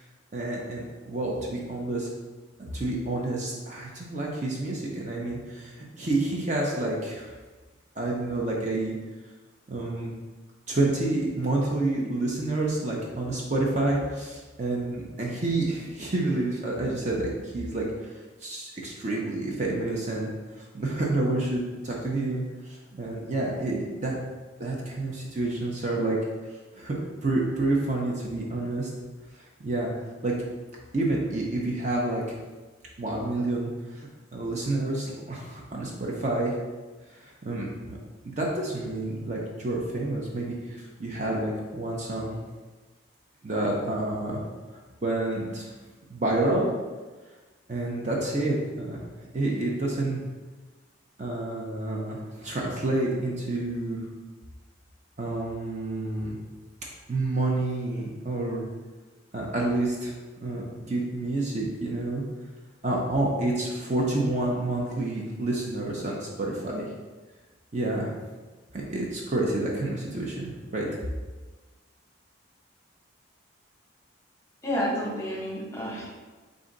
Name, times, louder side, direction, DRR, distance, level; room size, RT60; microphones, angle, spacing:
voice 1, 0.3-2.1 2.6-7.3 8.0-8.9 9.7-10.1 10.7-18.1 18.4-20.3 20.7-24.2 24.6-26.2 26.7-27.0 27.2-28.9 29.6-29.9 30.2-30.3 30.9-32.2 33.0-34.0 34.3-36.5 37.1-38.0 38.4-42.4 43.4-44.4 45.0-45.7 46.1-46.7 47.7-49.0 49.3-50.2 51.2-54.0 55.2-56.4 57.1-58.7 59.3-60.1 60.4-62.2 62.8-66.9 67.7-68.1 68.7-70.9, right 2 dB, 35° right, -2 dB, 0.5 m, -29 dB
voice 2, 74.6-76.1, equal, 15° left, -5 dB, 0.8 m, -30 dB
4.1 x 2.6 x 3.8 m, 1.3 s
head